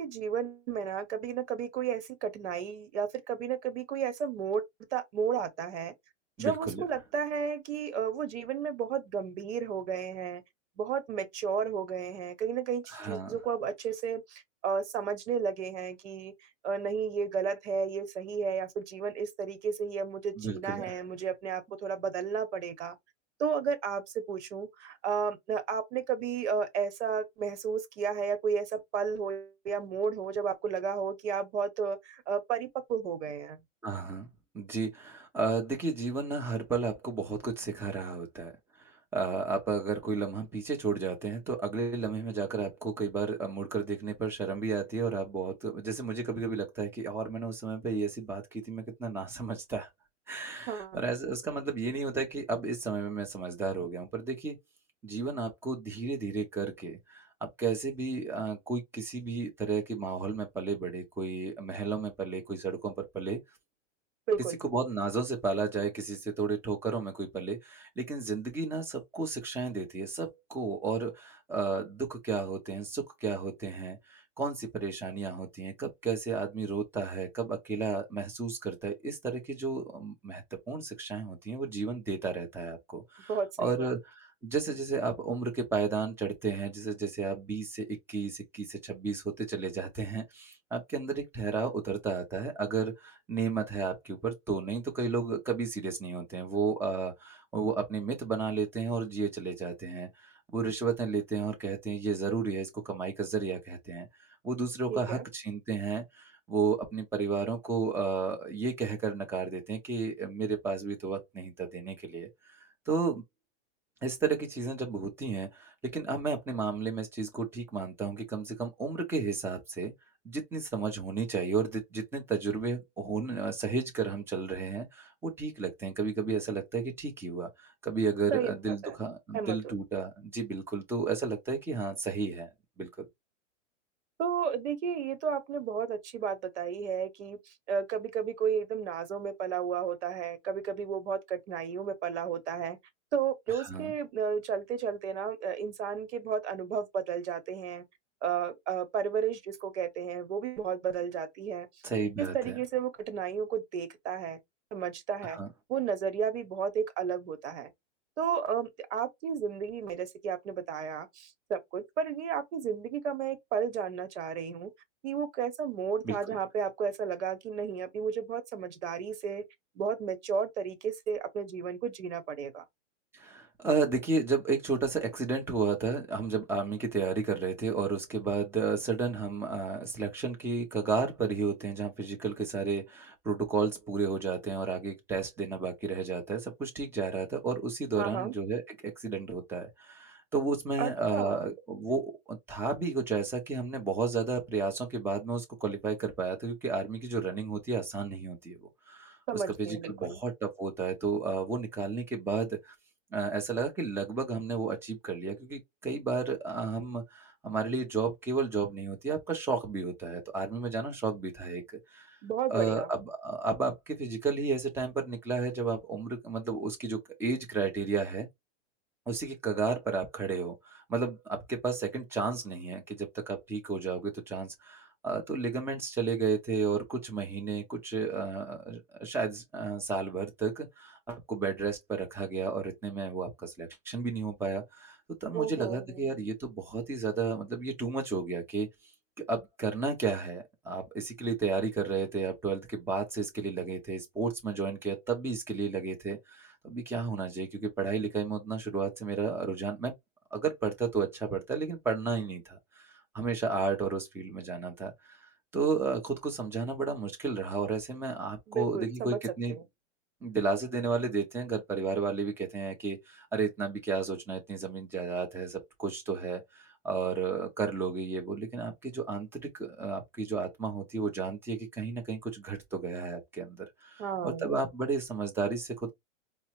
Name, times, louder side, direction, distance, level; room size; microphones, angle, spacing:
voice 1, 0.0-4.6 4.9-5.9 6.4-10.4 10.8-16.3 16.6-23.0 23.4-33.6 50.7-51.1 64.3-64.6 83.3-83.9 104.9-105.2 128.3-129.0 129.3-129.8 134.2-142.8 143.1-147.8 148.2-151.7 152.2-154.4 154.7-155.4 155.7-157.7 158.2-164.7 165.0-169.4 169.8-172.6 188.0-188.3 190.8-191.5 199.3-200.2 212.2-212.9 235.3-236.1 258.5-259.2 259.5-259.6 274.0-274.5, right 7 dB, 65° right, 1.1 m, -33 dB
voice 2, 6.4-6.8 12.9-13.3 20.4-21.0 33.8-34.3 34.5-38.5 39.1-49.9 50.3-54.6 55.0-63.4 64.7-83.3 83.6-104.1 104.4-112.3 112.9-113.2 114.0-119.9 120.2-127.5 127.8-132.5 132.8-133.1 143.7-143.9 151.8-152.5 155.2-155.5 166.0-166.4 173.1-198.6 198.9-202.7 203.1-211.6 211.9-212.2 212.5-218.3 219.1-238.7 239.3-249.9 250.3-254.9 255.5-259.6 260.2-275.9, right 5 dB, 5° right, 0.6 m, -33 dB
4.6 x 2.1 x 2.9 m
hypercardioid pair, 145°, 37 cm